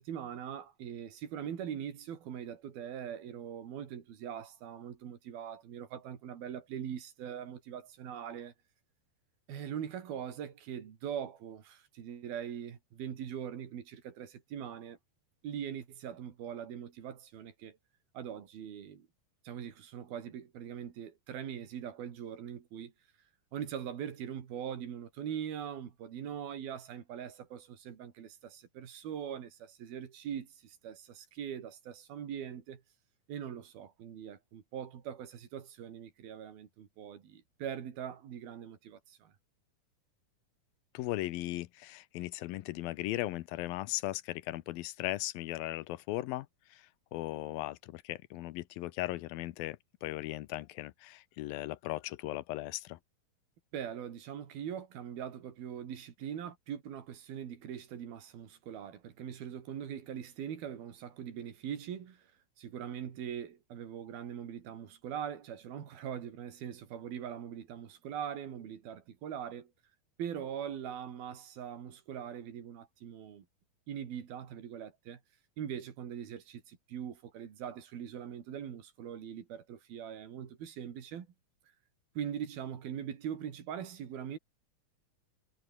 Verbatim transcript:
settimana e sicuramente all'inizio, come hai detto te, ero molto entusiasta, molto motivato, mi ero fatto anche una bella playlist motivazionale. Eh, l'unica cosa è che dopo, ti direi venti giorni, quindi circa tre settimane, lì è iniziata un po' la demotivazione che ad oggi, diciamo così, sono quasi p praticamente tre mesi da quel giorno in cui ho iniziato ad avvertire un po' di monotonia, un po' di noia, sai in palestra poi son sempre anche le stesse persone, stessi esercizi, stessa scheda, stesso ambiente e non lo so, quindi ecco, un po' tutta questa situazione mi crea veramente un po' di perdita di grande motivazione. Tu volevi inizialmente dimagrire, aumentare massa, scaricare un po' di stress, migliorare la tua forma o altro? Perché un obiettivo chiaro chiaramente poi orienta anche il l'approccio tuo alla palestra. Beh, allora diciamo che io ho cambiato proprio disciplina più per una questione di crescita di massa muscolare, perché mi sono reso conto che il calisthenics aveva un sacco di benefici. Sicuramente avevo grande mobilità muscolare, cioè ce l'ho ancora oggi, però nel senso favoriva la mobilità muscolare, mobilità articolare, però la massa muscolare veniva un attimo "inibita", tra virgolette, invece con degli esercizi più focalizzati sull'isolamento del muscolo, lì l'ipertrofia è molto più semplice. Quindi diciamo che il mio obiettivo principale è sicuramente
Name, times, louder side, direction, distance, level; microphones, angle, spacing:
voice 1, 0.0-8.5 9.5-15.0 15.4-17.8 18.1-19.1 19.4-22.9 23.5-32.8 33.3-39.3 53.7-62.3 62.6-69.7 70.2-73.5 73.9-75.2 75.6-81.3 82.2-84.4, right 9 dB, 85° right, 4.5 m, -42 dB
voice 2, 40.9-46.5 47.1-53.0, left 17 dB, 80° left, 2.6 m, -37 dB
omnidirectional pair, 4.2 m